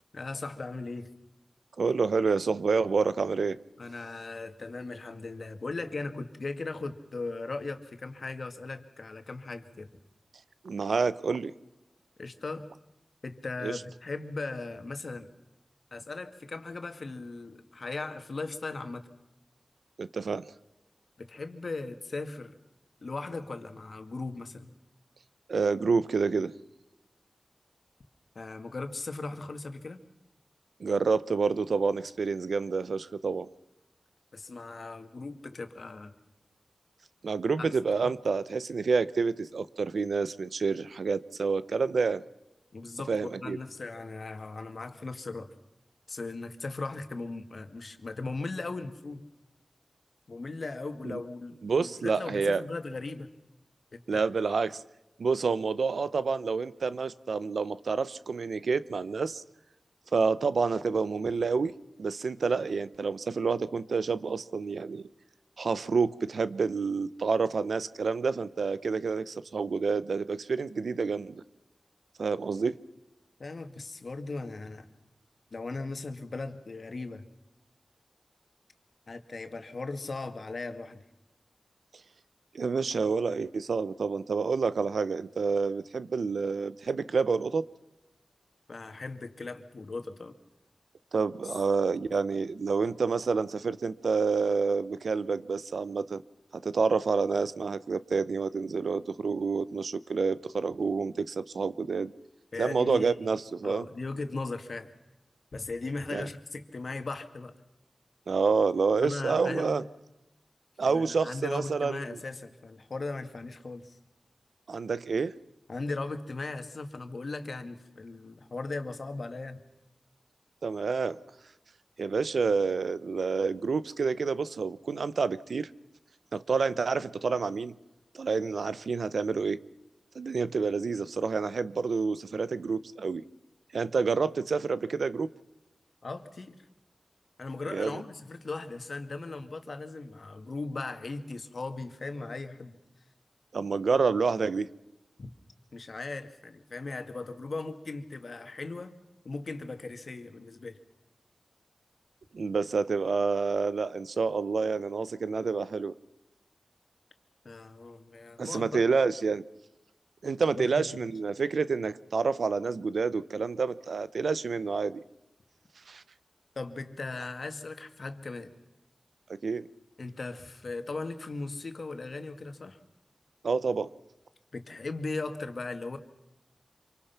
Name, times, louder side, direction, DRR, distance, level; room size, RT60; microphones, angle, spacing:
voice 1, 0.1-1.1 3.8-9.9 12.2-12.7 13.2-15.3 15.9-19.1 21.2-22.5 23.0-24.7 28.4-30.0 34.3-36.1 37.6-37.7 38.0-38.1 42.7-45.5 46.1-49.2 50.3-53.3 53.9-54.3 73.4-74.9 75.5-77.3 79.1-81.0 88.7-90.3 102.5-103.2 103.6-104.9 105.5-107.5 109.0-109.8 110.8-114.0 115.7-119.6 136.0-136.7 137.4-142.8 145.2-145.3 145.7-148.9 149.2-150.8 157.4-158.8 160.6-161.1 166.6-168.5 170.0-172.8 174.5-176.0, left 3 dB, 65° left, 7 dB, 2.1 m, -38 dB
voice 2, 1.8-3.6 10.6-11.5 13.6-13.7 20.0-20.5 25.5-26.5 30.8-33.5 37.2-42.2 43.1-43.6 51.0-51.2 51.6-52.6 54.1-54.8 55.2-59.4 60.1-61.7 62.0-65.1 65.6-71.4 72.2-72.8 82.5-87.7 91.1-96.2 96.5-102.1 102.6-103.9 106.1-106.3 108.3-109.8 110.8-112.2 114.7-115.3 120.6-121.2 122.0-125.7 126.3-127.7 128.1-129.6 130.1-133.2 133.7-135.3 137.7-138.0 143.5-144.7 152.3-155.9 158.4-159.4 160.2-165.0 165.9-166.0 169.4-169.7 173.4-173.9, right 4 dB, 90° right, 15 dB, 0.8 m, -28 dB
27.0 x 24.5 x 5.8 m, 0.94 s
wide cardioid pair, 60°, 0 cm